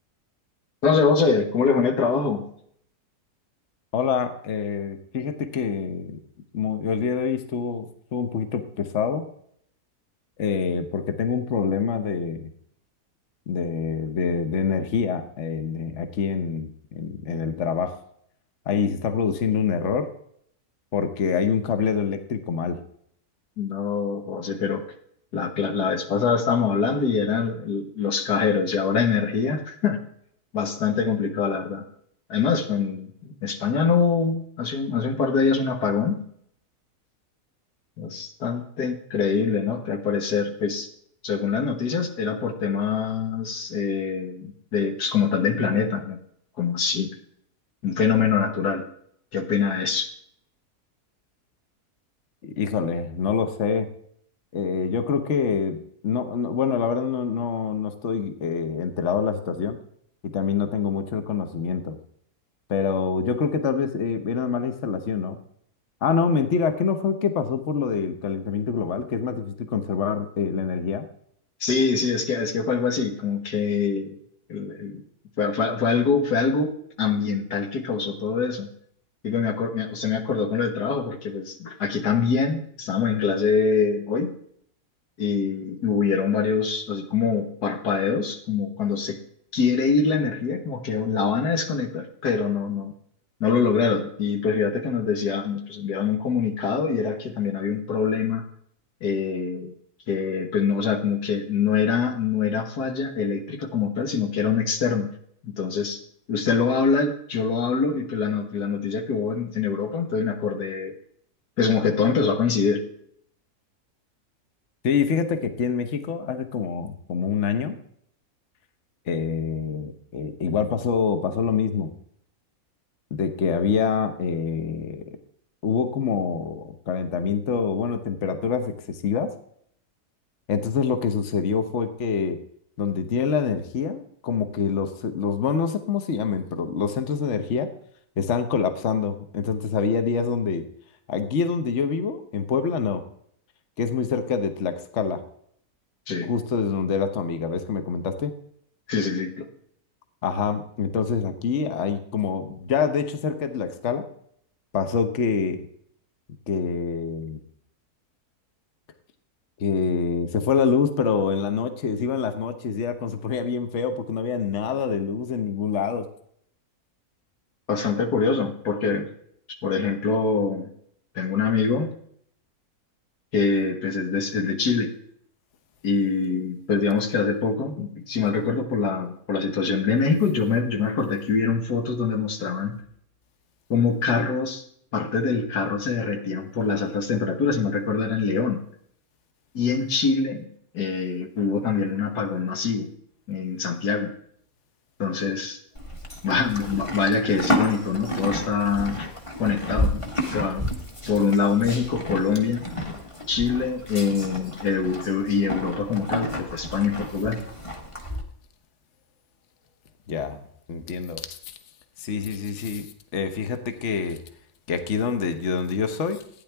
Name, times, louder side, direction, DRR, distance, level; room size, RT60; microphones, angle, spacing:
voice 1, 0.8-2.5 23.6-24.8 25.3-30.0 30.5-31.9 32.3-36.2 38.0-40.9 41.2-46.2 46.6-47.2 47.8-48.9 49.3-50.1 71.6-74.2 74.5-75.0 75.4-78.7 79.2-84.4 85.2-89.2 89.5-92.9 93.4-98.4 99.0-99.7 100.1-105.1 105.4-106.0 106.3-110.9 111.6-112.8 146.1-146.3 148.9-149.5 167.7-169.1 169.6-170.7 171.2-171.9 173.3-174.9 175.8-182.8 183.7-184.6 184.9-188.6 189.5-190.5 190.7-192.9 193.3-194.1 195.0-195.6 196.2-199.1 199.4-200.8 201.1-202.7 203.3-207.4, left 5 dB, 90° left, 3 dB, 2.0 m, -24 dB
voice 2, 3.9-6.2 6.5-9.3 10.4-12.5 13.5-18.0 18.7-20.1 20.9-22.8 52.4-53.9 54.5-59.8 60.2-62.0 62.7-65.4 66.0-71.1 114.8-117.8 119.1-121.9 123.1-125.0 125.6-129.3 130.5-132.4 132.8-137.7 138.2-140.6 141.1-143.0 143.8-145.2 146.3-148.3 150.2-154.0 154.7-155.6 156.5-157.4 159.6-166.0 210.1-210.4 210.7-211.5 212.0-212.9 213.1-214.2 214.7-216.2, left 6 dB, 50° left, 8 dB, 1.2 m, -26 dB
Livestock farm animals working animals, 195.7-208.2, left 1 dB, 20° left, 1.5 m, -31 dB
15.5 x 9.8 x 3.5 m, 0.66 s
omnidirectional pair, 1.6 m